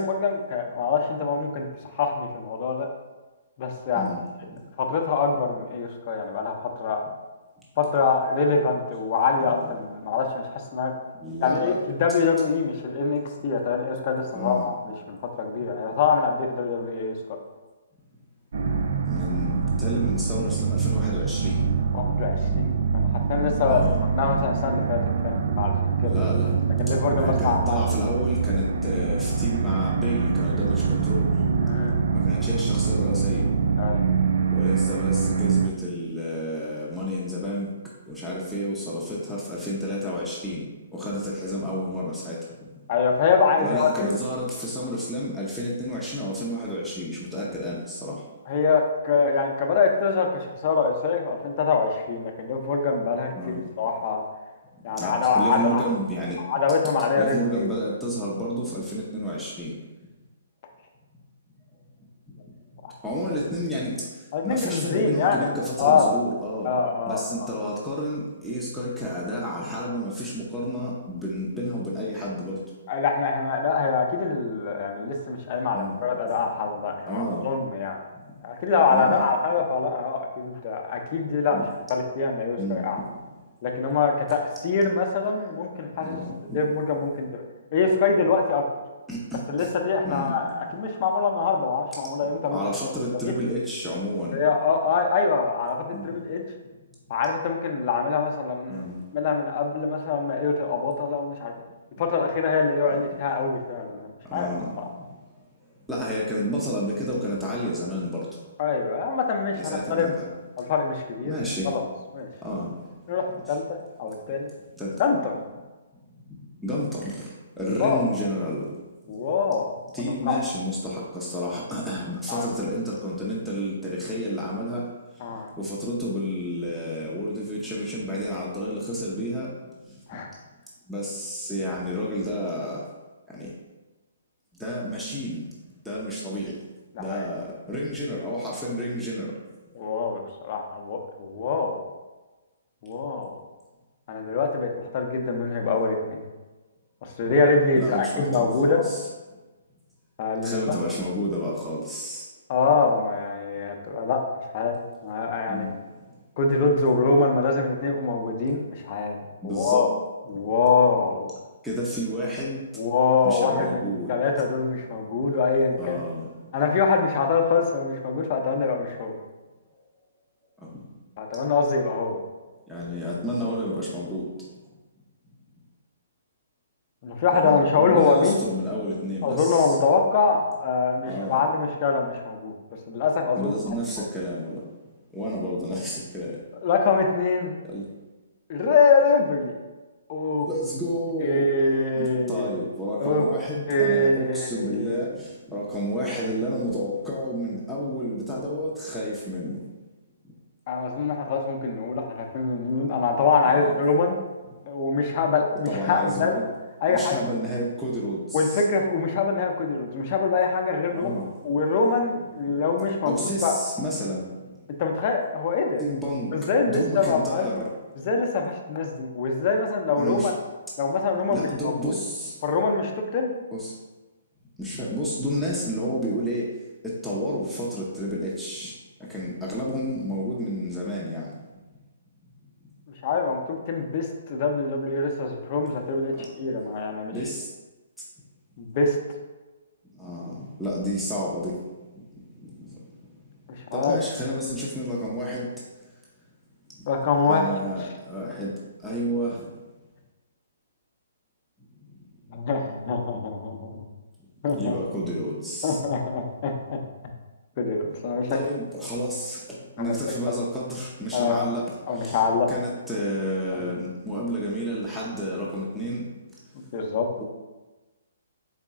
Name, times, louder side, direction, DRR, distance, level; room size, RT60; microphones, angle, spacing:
voice 1, 0.0-1.7 1.9-2.9 3.6-4.1 4.8-7.0 7.8-10.9 11.4-17.4 21.9-23.8 24.1-26.1 26.8-27.9 31.6-32.0 33.8-34.1 42.9-44.2 48.5-54.2 54.8-55.8 56.4-57.7 62.8-63.0 64.3-66.2 66.6-67.5 72.9-78.0 78.4-81.6 81.9-83.0 83.6-86.2 86.5-87.4 87.7-88.6 89.5-92.7 93.2-93.3 94.3-96.4 97.1-98.8 99.1-101.5 102.0-104.8 108.6-110.1 110.6-111.3 111.6-111.8 112.1-112.3 113.1-114.5 115.0-115.3 117.6-118.0 119.1-119.7 120.3-120.4 122.3-122.5 125.2-125.5 130.1-130.3 136.9-137.3 139.7-141.8 142.8-143.3 144.1-146.2 147.2-148.8 150.2-150.8 152.5-154.2 154.5-155.7 156.4-159.9 160.3-161.3 162.8-166.0 166.5-169.2 171.2-172.2 177.0-178.4 179.2-182.5 182.9-184.1 186.6-187.6 188.5-189.6 190.1-190.5 191.2-192.5 193.0-193.2 193.7-195.0 200.7-204.3 204.7-206.4 206.8-207.2 208.3-211.1 211.4-213.5 214.8-215.8 216.3-217.5 218.0-220.3 220.8-222.0 222.4-223.3 233.0-237.1 238.6-239.0 243.5-244.0 246.9-247.5 252.3-253.8 254.4-254.7 255.6-256.8 257.6-258.4 259.8-260.0 260.3-260.4 261.1-261.5 261.9-262.5 263.6-263.7 266.7-267.1, left 4 dB, 40° left, 3 dB, 0.6 m, -24 dB
voice 2, 9.4-9.7 11.2-11.8 14.3-14.7 19.0-21.7 23.6-24.0 26.0-26.6 27.2-31.3 32.1-33.5 34.5-37.7 38.1-40.7 40.9-42.4 43.6-48.2 53.3-53.7 54.9-56.4 57.2-59.8 63.0-64.1 64.4-66.7 67.1-72.6 75.7-76.0 77.1-77.5 78.9-79.2 81.5-81.6 82.6-82.9 86.0-86.6 89.1-89.7 90.0-90.4 92.2-94.4 95.9-96.2 98.7-99.0 104.3-104.8 105.9-108.3 109.6-110.3 111.2-111.7 112.4-112.7 113.5-113.6 114.8-114.9 116.6-117.3 117.6-118.7 119.9-124.9 125.6-129.5 130.1-130.2 130.9-132.8 133.3-133.5 134.6-135.5 135.8-136.5 137.0-139.3 147.2-147.4 147.8-149.1 150.4-152.2 155.5-155.7 159.4-159.9 161.6-162.6 163.2-164.1 165.8-166.3 170.7-170.8 172.7-174.3 177.3-179.8 181.1-181.4 183.4-184.6 185.1-186.4 187.7-187.8 190.5-191.5 191.9-199.6 203.4-203.8 205.5-206.5 206.9-208.6 210.9-211.3 213.1-214.5 215.8-216.3 216.7-217.7 220.0-220.3 221.3-222.3 223.5-223.7 224.6-226.5 226.8-228.7 229.1-231.3 236.1-236.3 237.1-237.5 240.0-241.5 242.6-242.8 243.7-245.5 247.3-248.5 248.8-249.5 254.6-255.8 258.3-262.2 262.5-266.0 267.2-267.3, equal, ahead, -7 dB, 0.7 m, -30 dB
sound 1, 18.5-35.7, right 5 dB, 65° right, 0.3 m, -24 dB
4.1 x 3.6 x 3.6 m, 1.2 s
hypercardioid pair, 155°, 0 cm